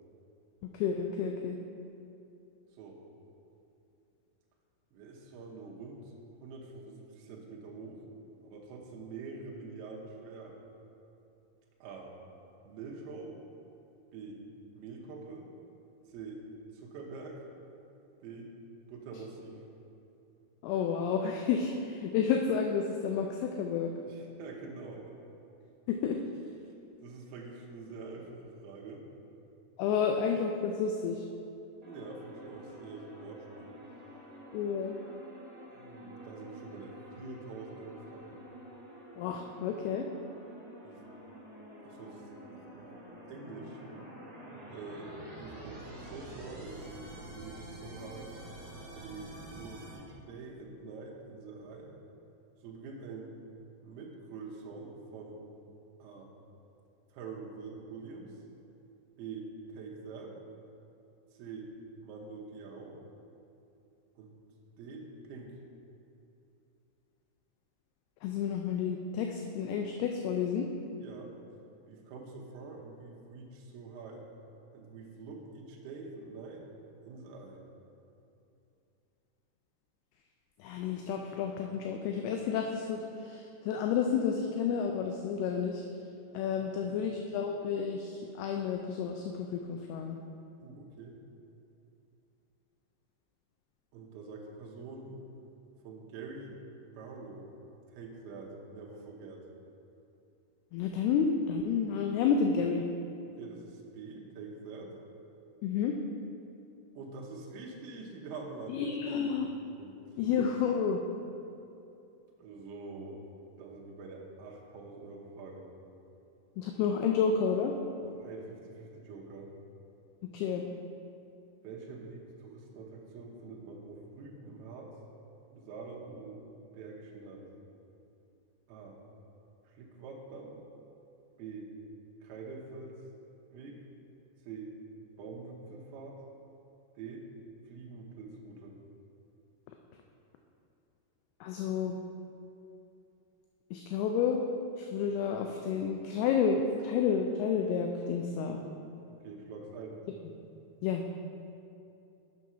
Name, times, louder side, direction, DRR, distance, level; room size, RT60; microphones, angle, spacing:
voice 1, 0.7-1.6 20.6-23.9 25.9-26.2 29.8-31.2 34.5-35.0 39.2-40.1 68.2-70.7 80.6-85.8 86.3-90.2 100.7-102.8 105.6-105.9 108.7-109.5 110.2-111.0 116.6-117.7 120.3-120.6 141.4-142.0 143.7-144.4 144.8-148.7 150.8-151.0, left 6 dB, 85° left, 3 dB, 2.3 m, -30 dB
voice 2, 4.9-6.1 6.4-8.0 8.4-10.6 11.8-12.1 12.6-13.4 14.1-14.4 14.8-15.5 16.1-16.5 16.7-17.4 18.2-18.5 18.9-19.6 24.1-25.1 27.0-29.1 31.8-33.7 35.7-38.4 40.8-41.0 41.8-42.2 42.5-43.8 44.7-48.3 48.9-52.0 52.6-53.3 53.8-55.4 56.0-56.3 57.1-58.4 59.2-60.3 61.3-61.7 62.0-63.0 64.2-64.3 64.8-65.5 71.0-71.3 71.9-74.2 74.7-76.6 77.0-77.6 86.6-86.9 90.6-91.2 93.9-95.2 95.8-96.6 96.9-97.5 97.9-99.4 103.4-104.9 107.0-109.4 109.8-110.1 112.4-113.2 113.6-115.7 118.0-119.5 121.6-124.9 125.5-126.5 126.7-127.5 128.7-129.0 129.6-130.6 131.4-131.7 132.2-133.0 133.5-133.8 134.5-134.8 135.2-136.2 137.0-137.3 137.7-138.8 149.2-150.0, right 4 dB, 75° right, -2 dB, 2.7 m, -45 dB
sound 1, 31.8-49.9, right 1 dB, 35° right, 1.7 m, -49 dB
7.1 x 6.2 x 5.6 m, 2.7 s
omnidirectional pair, 5.0 m